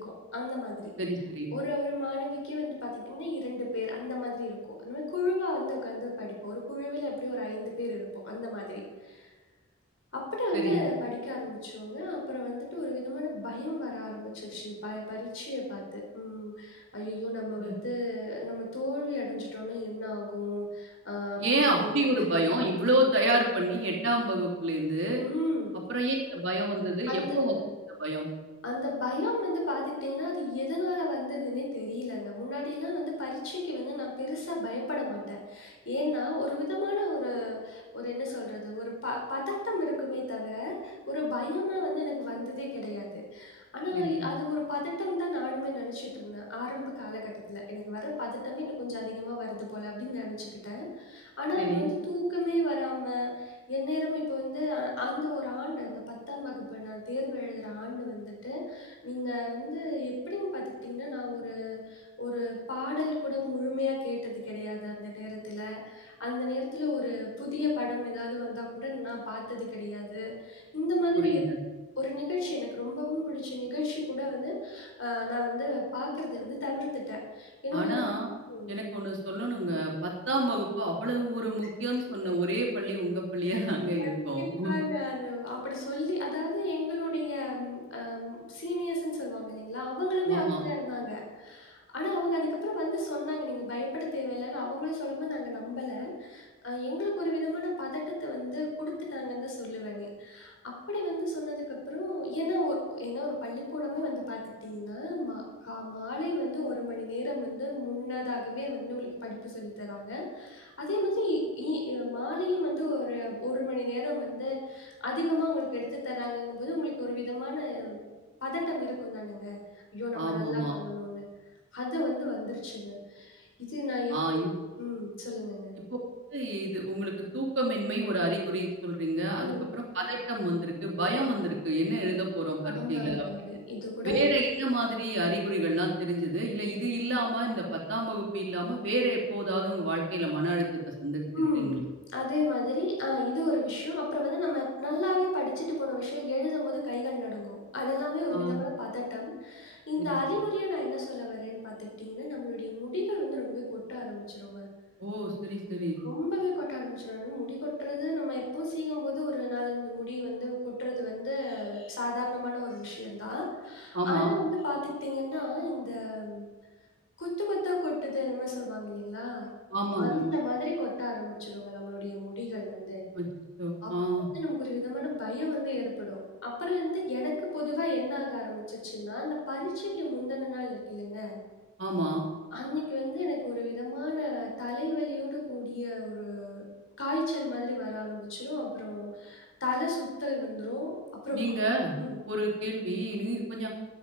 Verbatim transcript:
இருக்கும். அந்த மாதிரி. சரி, சரி. ஒரு ஒரு மாணவிக்கு வந்து பார்த்தீங்கன்னா இரண்டு பேர் அந்த மாதிரி இருக்கும். அந்த மாதிரி குழுவா வந்து உட்காந்து படிப்போம். ஒரு குழுவில எப்படியும் ஒரு ஐந்து பேர் இருப்போம். அந்த மாதிரி. அப்படி வந்து சரி. படிக்க ஆரம்பிச்சோங்க. அப்புறம் வந்துட்டு ஒரு விதமான பயம் வர ஆரம்பிச்சிருச்சு. ப பரீட்சைய பார்த்து. ம் ஐயய்யோ! நம்ம ம். வந்து நம்ம தோல்வி அடைஞ்சுட்டோம்னா என்ன ஆகும்? அ ஏன் அப்படின்னு அப்படி ஒரு பயம்? இவ்ளோ தயார் பண்ணி எட்டாம் வகுப்புலேருந்து, ம். அப்புறம் ஏன் இந்த பயம் வந்தது? அந்த எப்போ வந்தது இந்த பயம்? அந்த பயம் வந்து பார்த்துக்கிட்டீங்கன்னா, அது எதனால வந்ததுன்னே தெரியலங்க. முன்னாடிலாம் வந்து பரீட்சைக்கு வந்து நான் பெருசா பயப்பட மாட்டேன். ஏன்னா, ஒரு விதமான ஒரு ஒரு என்ன சொல்றது? ஒரு ப பதட்டம் இருக்குமே தவிர, ஒரு பயமா வந்து எனக்கு வந்ததே கிடையாது. ஆனா, சரி. அது ஒரு பதட்டம் தான் நானுமே நெனச்சுட்டு இருந்தேன். ஆரம்ப காலகட்டத்தில. எனக்கு வர பதட்டமே இன்னும் கொஞ்சம் அதிகமா வருது போல அப்படின்னு நெனச்சுக்கிட்டேன். ஆனா, அது சரி. வந்து தூக்கமே வராம, எந்நேரமும் இப்போ வந்து அ அந்த ஒரு ஆண்டு அந்த பத்தாம் வகுப்பு நான் தேர்வு எழுதுற ஆண்டு வந்துட்டு, நீங்க வந்து எப்படின்னு பார்த்துக்கிட்டீங்கன்னா, நான் ஒரு ஒரு பாடல் கூட முழுமையா கேட்டது கிடையாது அந்த நேரத்தில. அந்த நேரத்தில ஒரு புதிய படம் ஏதாவது வந்தா கூட நான் பார்த்தது கிடையாது. இந்த மாதிரி புரியுது. ஒரு நிகழ்ச்சி எனக்கு ரொம்பவும் பிடிச்ச நிகழ்ச்சி கூட வந்து அ நான் வந்து பார்க்கறத வந்து தவிர்த்துட்டேன். என்னோட ஆனா, ம். எனக்கு ஒண்ணு சொல்லணுங்க. பத்தாம் வகுப்பு அவ்வளவு ஒரு முக்கியம்னு சொன்ன ஒரே பள்ளி உங்க பள்ளியா தாங்க இருக்கும். கண்டிப்பாங்க. அது அப்படி சொல்லி அதாவது எங்களுடைய அ சீனியர்ஸ்ன்னு சொல்லுவாங்க இல்லைங்களா? அவங்களுமே ஆமா. அப்படிதான் இருந்தாங்க. ஆனா அவங்க அதுக்கப்புறம் வந்து சொன்னாங்க, "நீங்க பயப்பட தேவையில்லன்னு" அவங்களும் சொல்லும்போது நாங்க நம்பல. அ எங்களுக்கு ஒரு விதமான பதட்டத்த வந்து குடுத்துட்டாங்கன்னு தான் சொல்லுவேங்க. அப்படி வந்து சொன்னதுக்கப்புறம் ஏன்னா ஒரு ஏன்னா ஒரு பள்ளிக்கூடமே வந்து பார்த்துக்கிட்டீங்கன்னா, மா கா மாலை வந்து ஒரு மணி நேரம் வந்து முன்னதாகவே வந்து உங்களுக்கு படிப்பு சொல்லி தராங்க. அதே மாதிரி இ மாலையும் வந்து ஒரு 1 மணி நேரம் வந்து அதிகமா உங்களுக்கு எடுத்து தராங்கங்கும்போது, உங்களுக்கு ஒரு விதமான பதட்டம் இருக்கும் தானங்க. ஐயோ! நம்ம நல்லா ஆமாமா. பண்ணணும்னு. அது வந்து வந்துருச்சுங்க. இது நான் ஆ எப்படி இப் ம். சொல்லுங்கங்க. இப்போ வந்து இது உங்களுக்கு தூக்கமின்மை ஒரு அறிகுறின்னு சொல்றீங்க. ம். அதுக்கப்புறம் பதட்டம் வந்திருக்கு, பயம் வந்திருக்கு. என்ன எழுதப் போறோம் பரீட்சையில ஆமாங்க. அப்படின்னு. இது கூட வேற என்ன மாதிரி அறிகுறிகள்லாம் தெரிஞ்சது? இல்ல இது இல்லாம இந்த பத்தாம் வகுப்பு இல்லாம வேற எப்போதாவது உங்க வாழ்க்கையில மன அழுத்தத்த ம். சந்திச்சிருக்கீங்களா? அதே மாதிரி அ இது ஒரு விஷயம். அப்புறம் வந்து நம்ம நல்லாவே படிச்சுட்டு போன விஷயம் எழுதும்போது கைகள் நடுங்கும். அதெல்லாமே ஒரு ஆ விதமான பதட்டம். இந்த சரி, சரி. அறிகுறிய நான் என்ன சொல்ல வரேன்னு பார்த்துக்கிட்டீங்கன்னா, நம்மளுடைய முடிகள் வந்து ரொம்பவே கொட்ட ஆரம்பிச்சுருங்க. ஓ! சரி, சரி. ரொம்பவே கொட்ட ஆரம்பிச்சுரும். முடி கொட்டுறது நம்ம எப்பவும் செய்யும்போது ஒரு நான்கு, ஐந்து முடி வந்து கொட்டுறது வந்து சாதாரணமான ஒரு விஷயம் தான். ஆமா. ஆனா வந்து பார்த்துக்கிட்டீங்கன்னா, இந்த குத்து குத்தா கொட்டுது என்னமோ சொல்லுவாங்க இல்லைங்களா? ஆமாங்க. அந்த மாதிரி கொட்ட ஆரம்பிச்சுருங்க நம்மளுடைய முடிகள் வந்து. அச்சச்சோ! அப்ப ஆ. வந்து நமக்கு ஒரு விதமான பயம் வந்து ஏற்படும். அப்புறம் வந்து எனக்கு பொதுவா என்ன ஆக ஆரம்பிச்சுச்சுன்னா, அந்த பரீட்சைக்கு முந்தின நாள் இருக்கு இல்லைங்க, ஆமா. அன்னைக்கு வந்து எனக்கு ஒரு விதமான தலைவலியோடு கூடிய ஒரு காய்ச்சல் மாதிரி வர ஆரம்பிச்சுரும். அப்புறம் தலை சுத்தல் வந்துரும். அப்புறம் நீங்க ம். ஒரு கேள்வி. நீங்க கொஞ்சம்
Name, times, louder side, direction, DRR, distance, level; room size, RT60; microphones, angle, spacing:
voice 1, 0.0-0.9 1.5-9.3 10.1-21.4 21.8-22.0 25.2-25.7 27.1-27.4 28.6-71.4 72.0-78.1 78.4-78.7 83.4-83.6 84.0-84.1 84.4-100.5 100.9-118.0 118.4-119.6 119.9-121.3 121.7-124.5 124.8-125.8 129.4-129.7 132.6-134.2 141.3-141.7 142.1-154.7 156.0-166.5 167.2-169.5 170.0-173.0 173.8-173.9 174.3-181.4 182.5-186.6 187.0-191.5 192.0-192.2, left 1 dB, 70° left, 0 dB, 4.0 m, -33 dB
voice 2, 1.0-1.5 10.5-10.8 17.6-17.7 21.4-25.2 25.9-27.5 28.0-28.3 43.9-44.2 51.6-51.9 71.2-71.6 77.7-78.3 78.7-84.7 90.3-90.6 120.1-120.7 124.1-124.5 126.3-133.2 134.0-140.7 141.0-141.2 141.5-141.8 148.3-148.6 150.0-150.1 155.0-156.0 163.9-164.3 169.7-170.2 173.1-173.3 173.6-174.3 181.8-182.2 191.3-191.9 192.3-193.7, right 1 dB, 65° right, -1 dB, 2.9 m, -29 dB
12.5 x 9.6 x 5.3 m, 1.3 s
head